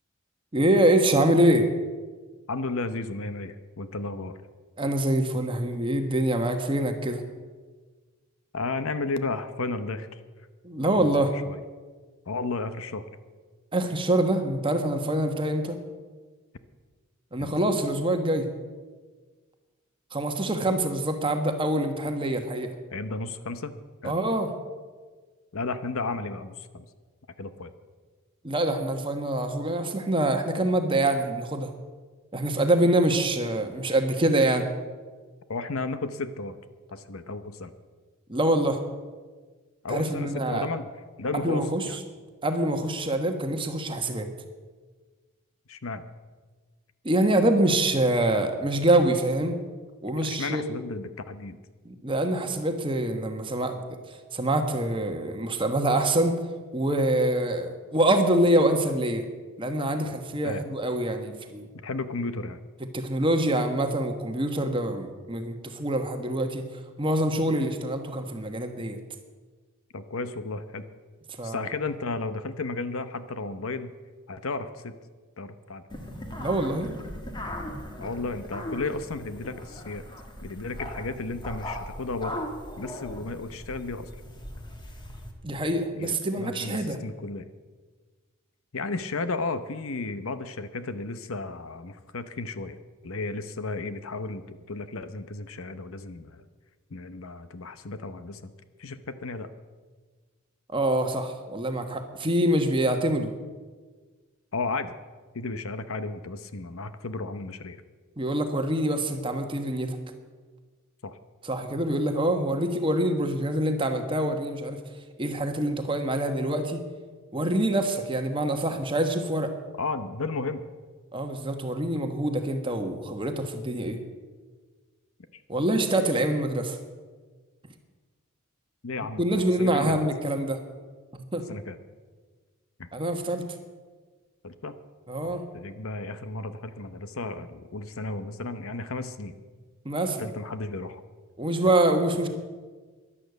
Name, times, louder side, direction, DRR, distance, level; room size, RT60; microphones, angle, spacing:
voice 1, 0.5-1.7 4.8-7.2 10.6-11.4 13.7-15.8 17.3-18.5 20.1-22.7 24.0-24.5 28.4-31.7 32.3-34.7 38.3-38.8 39.9-40.7 41.3-41.9 42.4-44.3 47.0-49.6 50.0-50.6 51.8-56.4 56.7-59.3 59.6-61.7 62.9-66.6 67.0-69.0 71.4-71.7 76.4-76.9 85.4-87.0 100.7-103.3 108.2-110.0 111.4-114.8 115.2-116.8 117.3-119.5 121.1-124.0 125.5-126.8 129.2-130.6 131.1-131.4 132.9-133.4 135.1-135.5 139.8-140.3 141.4-142.3, right 1 dB, 25° right, 6 dB, 1.3 m, -25 dB
voice 2, 2.5-4.4 8.5-10.2 10.9-11.6 12.3-13.0 17.4-17.5 22.9-23.8 24.0-24.1 25.5-26.9 27.4-27.7 35.5-36.6 36.9-37.7 39.8-40.9 41.2-42.0 45.7-46.0 50.2-51.6 60.4-60.6 61.7-62.6 69.9-70.8 71.4-73.9 74.3-75.0 75.4-75.8 78.0-80.0 80.4-82.4 82.8-84.1 86.0-87.5 88.7-92.8 93.0-96.4 96.9-98.5 98.8-99.5 104.5-104.9 105.3-107.8 111.0-111.2 119.8-120.6 125.3-125.4 128.8-130.0 131.5-131.8 132.8-132.9 134.4-134.8 135.2-139.4 140.2-141.0, left 3 dB, 75° left, 11 dB, 0.9 m, -33 dB
sound 1, 75.9-85.3, equal, 20° left, 1.5 m, -39 dB
11.5 x 11.5 x 8.1 m, 1.4 s
head